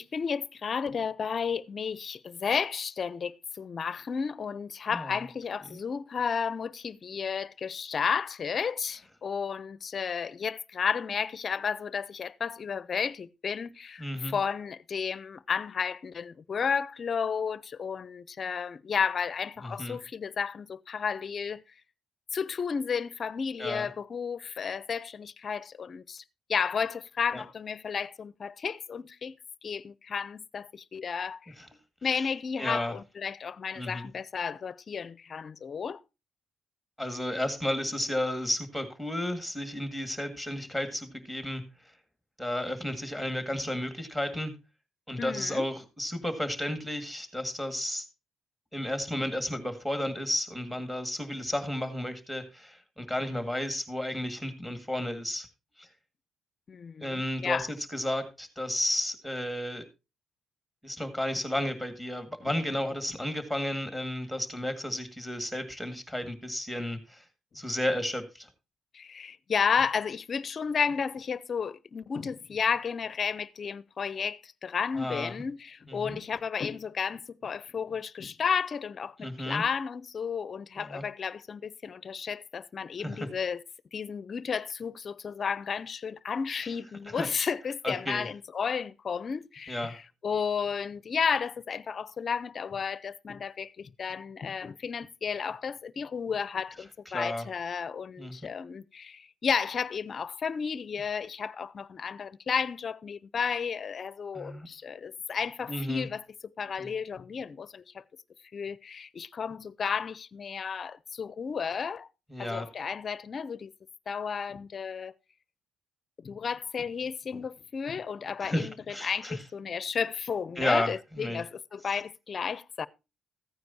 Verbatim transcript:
Ich bin jetzt gerade dabei, mich selbstständig zu machen und habe Ah, eigentlich auch okay. super motiviert gestartet. Und äh, jetzt gerade merke ich aber so, dass ich etwas überwältigt bin Mhm. von dem anhaltenden Workload und ähm, ja, weil einfach auch so Mhm. viele Sachen so parallel zu tun sind, Familie, Ja, Beruf, äh, Selbstständigkeit und ja, wollte fragen, ob ja. du mir vielleicht so ein paar Tipps und Tricks geben kannst, dass ich wieder mehr Energie habe Ja. und vielleicht auch meine Sachen Mhm. besser sortieren kann so. Also, erstmal ist es ja super cool, sich in die Selbstständigkeit zu begeben. Da öffnen sich einem ja ganz neue Möglichkeiten und das ist Mhm. auch super verständlich, dass das im ersten Moment erst mal überfordernd ist und man da so viele Sachen machen möchte und gar nicht mehr weiß, wo eigentlich hinten und vorne ist. Mhm. Ähm, du Ja. hast jetzt gesagt, das, äh, ist noch gar nicht so lange bei dir. W wann genau hat es denn angefangen, ähm, dass du merkst, dass sich diese Selbstständigkeit 'n bisschen zu sehr erschöpft? Ja, also ich würde schon sagen, dass ich jetzt so ein gutes Jahr generell mit dem Projekt dran Ah. bin. Und Mhm. ich habe aber eben so ganz super euphorisch gestartet und auch mit Mhm. Plan und so und habe aber, Ja. glaube ich, so ein bisschen unterschätzt, dass man eben dieses diesen Güterzug sozusagen ganz schön anschieben muss, bis der mal Okay, ins Rollen kommt. ja. Und ja, dass es einfach auch so lange dauert, dass man da wirklich dann, ähm, finanziell auch das die Ruhe hat und so Klar. weiter. Und, Mhm. ähm, ja, ich habe eben auch Familie, ich habe auch noch einen anderen kleinen Job nebenbei, äh, also und, Ah. äh, es ist einfach viel, Mhm. was ich so parallel jonglieren muss und ich habe das Gefühl, ich komme so gar nicht mehr zur Ruhe. Also, auf Ja. der einen Seite, ne, so dieses dauernde Duracell-Häschen-Gefühl und aber innen drin eigentlich so 'ne Erschöpfung, ne? Ja, Deswegen, ne. das ist so beides gleichzeitig.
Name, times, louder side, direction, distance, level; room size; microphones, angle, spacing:
voice 1, 0.0-21.6 22.3-26.2 26.5-29.4 29.6-31.5 32.0-36.0 45.2-45.7 56.7-57.7 62.4-62.5 68.9-83.6 83.9-108.0 108.5-112.1 112.4-113.7 114.1-115.1 116.2-122.9, left 6 dB, 40° left, 0.5 m, -32 dB
voice 2, 14.0-14.4 19.6-20.0 23.6-23.9 27.3-27.4 32.6-32.9 33.7-34.1 37.0-41.6 42.4-44.5 45.1-48.1 48.7-55.5 55.8-55.9 57.0-59.8 60.8-67.2 67.5-68.5 75.0-75.4 75.9-76.2 79.2-79.6 80.8-81.0 83.0-83.3 87.2-87.3 87.8-88.3 89.7-90.0 97.1-97.5 98.2-98.4 104.3-104.7 105.7-106.1 106.8-106.9 112.3-112.7 118.4-119.4 120.6-121.4, left 1 dB, 5° right, 1.8 m, -32 dB
14.5 x 9.4 x 2.7 m
cardioid pair, 125°, 0 cm